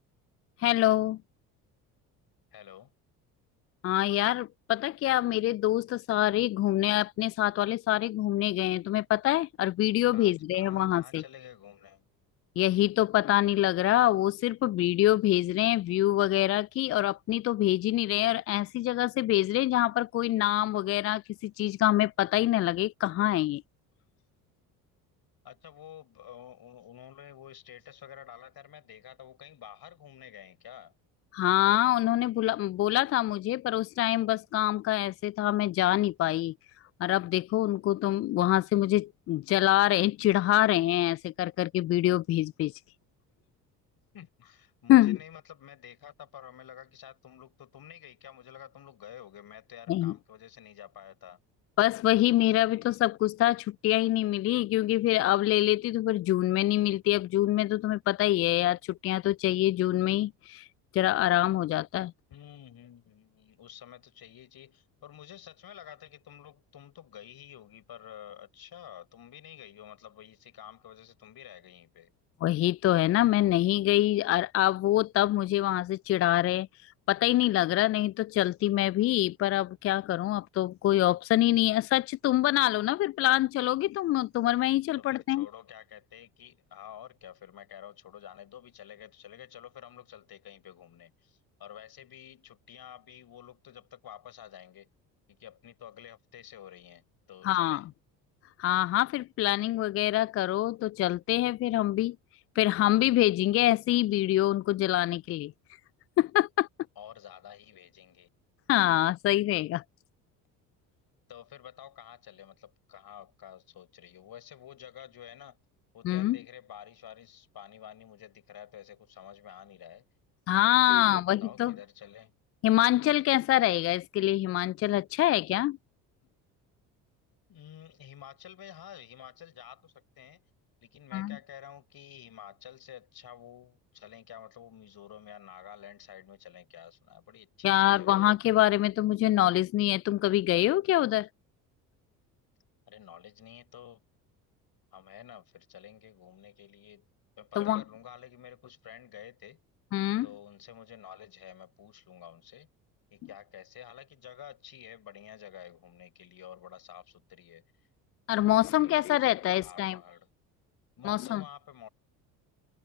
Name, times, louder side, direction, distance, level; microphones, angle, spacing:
voice 1, 0.6-1.2 3.8-11.2 12.6-23.6 31.3-36.5 37.0-42.7 44.9-45.2 49.9-50.1 51.8-60.7 60.9-62.1 72.4-76.7 77.1-85.5 97.4-97.8 98.6-102.2 102.6-105.5 106.2-106.7 108.7-109.8 116.0-116.4 120.5-121.7 122.6-125.8 131.1-131.4 137.6-141.3 147.6-147.8 149.9-150.3 158.3-159.9 161.0-161.4, left 15 dB, 30° left, 0.4 m, -25 dB
voice 2, 2.5-2.9 10.1-12.1 25.4-30.9 44.1-51.4 62.3-72.1 85.0-94.9 95.3-97.9 107.0-108.3 111.3-115.6 115.9-120.0 120.7-122.3 127.5-130.4 130.8-138.1 142.9-144.0 144.9-147.1 147.4-149.6 150.2-152.7 153.1-157.7 158.6-160.3 161.0-161.9, left 10 dB, 45° left, 7.0 m, -49 dB
hypercardioid pair, 60°, 50 cm